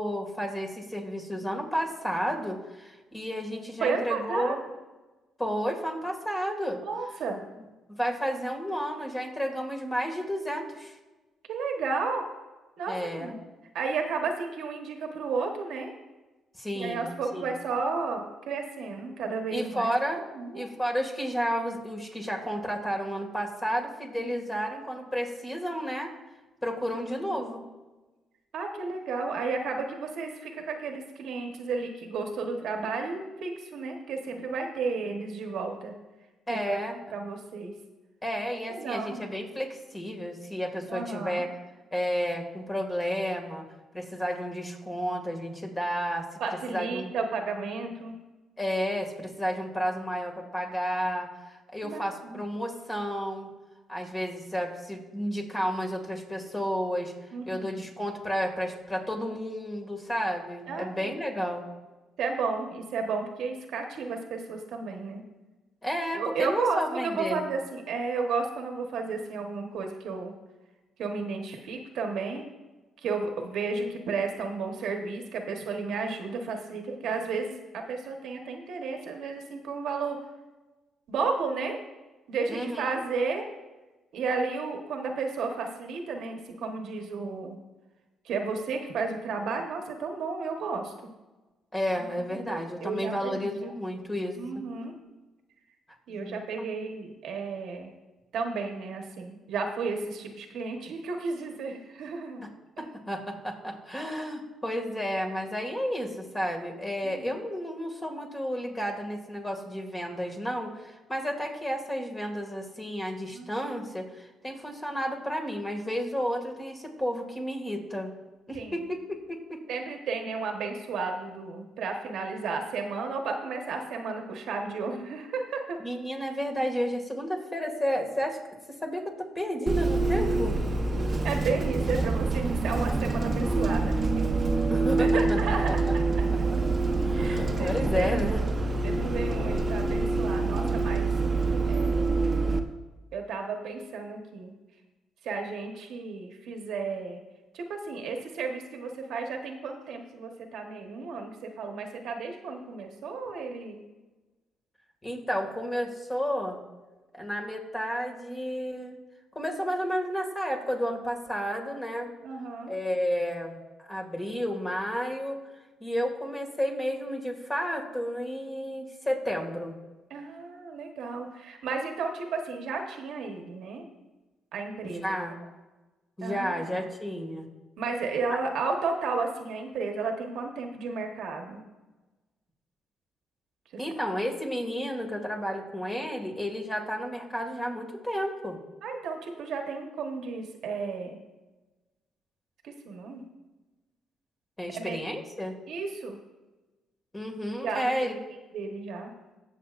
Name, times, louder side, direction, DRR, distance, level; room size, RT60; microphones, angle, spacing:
voice 1, 0.0-4.6 5.4-6.8 7.9-11.0 12.9-13.3 16.6-17.5 19.5-20.2 20.5-26.1 26.6-27.6 36.5-37.0 38.2-41.5 41.9-43.6 43.9-46.3 46.7-47.1 48.6-53.5 53.9-57.1 57.5-61.6 65.8-67.5 82.5-83.0 91.7-94.6 96.2-96.4 102.8-118.1 118.5-119.6 125.8-128.4 128.8-130.6 134.7-135.4 135.7-135.8 137.0-138.4 155.0-156.6 157.1-159.0 159.4-162.1 162.7-165.4 165.8-169.8 174.8-175.4 176.2-177.5 178.3-178.4 183.8-188.6 194.6-195.6 197.1-198.1, equal, 15° left, 1 dB, 2.0 m, -32 dB
voice 2, 3.8-4.6 6.8-7.4 11.5-12.2 12.8-13.4 13.7-15.9 16.7-20.6 24.2-24.3 27.2-27.4 28.5-35.9 36.5-36.8 37.1-37.7 38.7-39.3 40.9-41.4 46.4-48.2 51.8-52.4 57.3-57.8 60.7-61.1 62.2-65.2 66.1-70.3 71.0-72.4 73.0-80.2 81.1-81.8 82.3-83.5 84.1-87.6 88.2-91.1 92.3-93.7 94.4-94.9 96.1-97.9 98.3-102.4 102.8-102.9 107.0-107.4 113.3-113.6 118.5-118.8 119.7-125.8 131.2-134.3 135.0-136.3 137.1-138.2 138.8-141.1 141.7-142.2 143.1-144.5 145.2-147.2 147.5-153.8 162.2-162.7 170.1-173.8 174.5-175.0 176.2-176.9 177.8-181.6 184.0-184.1 188.8-191.2 192.6-193.2 194.7-195.0 195.7-196.2 197.6-198.2 198.5-199.1, right 4 dB, 75° right, 3 dB, 1.2 m, -33 dB
Bus, 129.7-142.6, right 3 dB, 30° right, 0.9 m, -26 dB
20.5 x 6.9 x 2.5 m, 1.2 s
cardioid pair, 90°, 0 cm